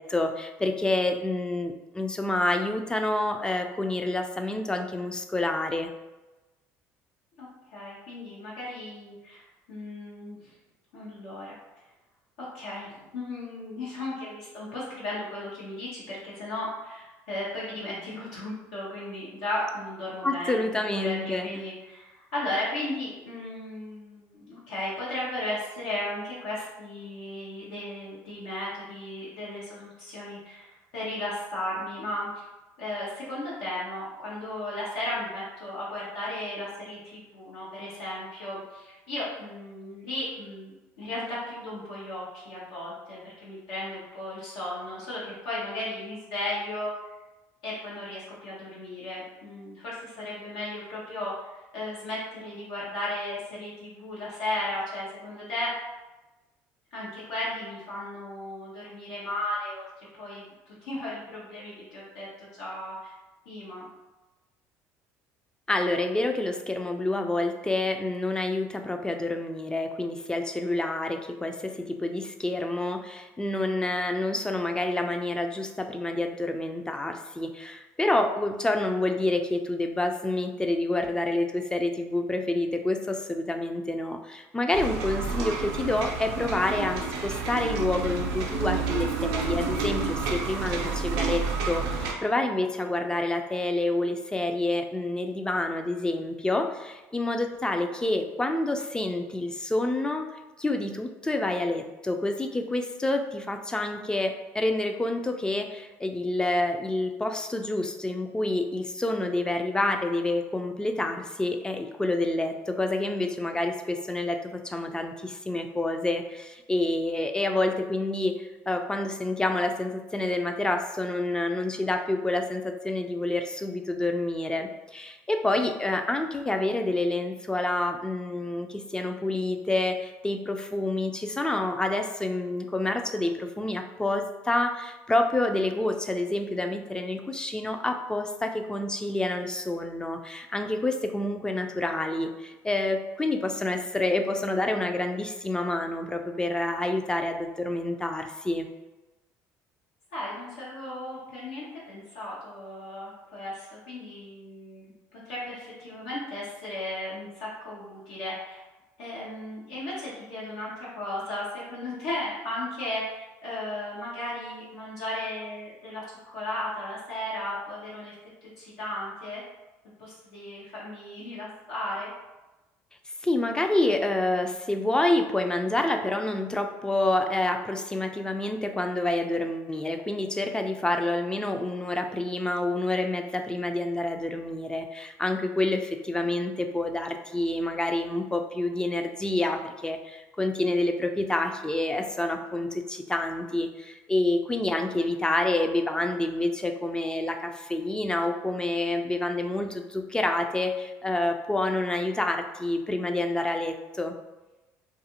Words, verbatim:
To, perché, mhmm, insomma aiutano, ehm, con il rilassamento anche muscolare. Okay, quindi magari, mhmm, allora, okay, mhmm, diciamo che mi sto un po' scrivendo quello che mi dici perché se no, ehm, poi mi dimentico tutto, quindi già non dormo bene, figurati. Assolutamente. Quindi allora, quindi, mhmm, okay, potrebbero essere anche questi de dei metodi, delle soluzioni per rilassarmi, ma, ehm, secondo te, no, quando la sera mi metto a guardare la serie T V, no, per esempio, io, mhmm, lì, mhmm, in realtà chiudo un po' gli occhi a volte perché mi prende un po' il sonno, solo che poi magari mi sveglio e poi non riesco più a dormire. Mhmm, forse sarebbe meglio proprio, ehm, smettere di guardare serie T V la sera, cioè secondo te anche quelli mi fanno dormire male, oltre poi tutti i vari problemi che ti ho detto già prima? Allora, è vero che lo schermo blu a volte non aiuta proprio a dormire, quindi sia il cellulare che qualsiasi tipo di schermo non non sono magari la maniera giusta prima di addormentarsi. Però u ciò non vuol dire che tu debba smettere di guardare le tue serie T V preferite, questo assolutamente no. Magari un consiglio che ti do è provare a spostare il luogo in cui tu guardi le serie, ad esempio se prima lo facevi a letto, provare invece a guardare la tele o le serie, mhmm, nel divano ad esempio, in modo tale che quando senti il sonno chiudi tutto e vai a letto, così che questo ti faccia anche rendere conto che il il posto giusto in cui il sonno deve arrivare, deve completarsi è il quello del letto, cosa che invece magari spesso nel letto facciamo tantissime cose, e e a volte quindi, uhm, quando sentiamo la sensazione del materasso non non ci dà più quella sensazione di voler subito dormire. E poi, uhm, anche avere delle lenzuola, mhmm, che siano pulite, dei profumi. Ci sono adesso in commercio dei profumi apposta, proprio delle gocce ad esempio da mettere nel cuscino, apposta che conciliano il sonno, anche queste comunque naturali. Ehm, quindi possono essere e possono dare una grandissima mano proprio per aiutare ad addormentarsi. Sai, non ci avevo per niente pensato a questo, quindi, mhmm, potrebbe effettivamente essere un sacco utile. Ehm, e invece ti chiedo un'altra cosa, secondo te anche, uhm, magari mangiare della cioccolata la sera può avere un effetto eccitante al posto di farmi rilassare? Sì, magari, uhm, se vuoi puoi mangiarla, però non troppo, ehm, approssimativamente quando vai a dormire, quindi cerca di farlo almeno un ora prima o un ora e mezza prima di andare a dormire. Anche quello effettivamente può darti magari un po' più di energia, perché contiene delle proprietà che sono appunto eccitanti, e quindi anche evitare bevande invece come la caffeina o come bevande molto zuccherate, uhm, può non aiutarti prima di andare a letto.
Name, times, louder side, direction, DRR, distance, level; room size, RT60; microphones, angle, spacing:
voice 1, 0.0-5.9 20.2-21.5 65.7-100.2 100.6-148.7 173.2-204.1, left 2 dB, 10° left, 5 dB, 0.3 m, -28 dB
voice 2, 7.7-10.5 10.9-11.5 12.4-32.4 32.8-47.1 47.6-51.3 51.7-55.7 56.9-63.1 63.5-63.9 150.1-154.8 155.1-158.6 159.0-168.2 168.4-169.4 170.0-172.1, left 1 dB, 80° left, -8 dB, 0.7 m, -35 dB
sound 1, 84.7-92.1, right 4 dB, 80° right, 0.5 m, -30 dB
2.4 x 2.4 x 2.8 m, 1.1 s
supercardioid pair, 75°, 7 cm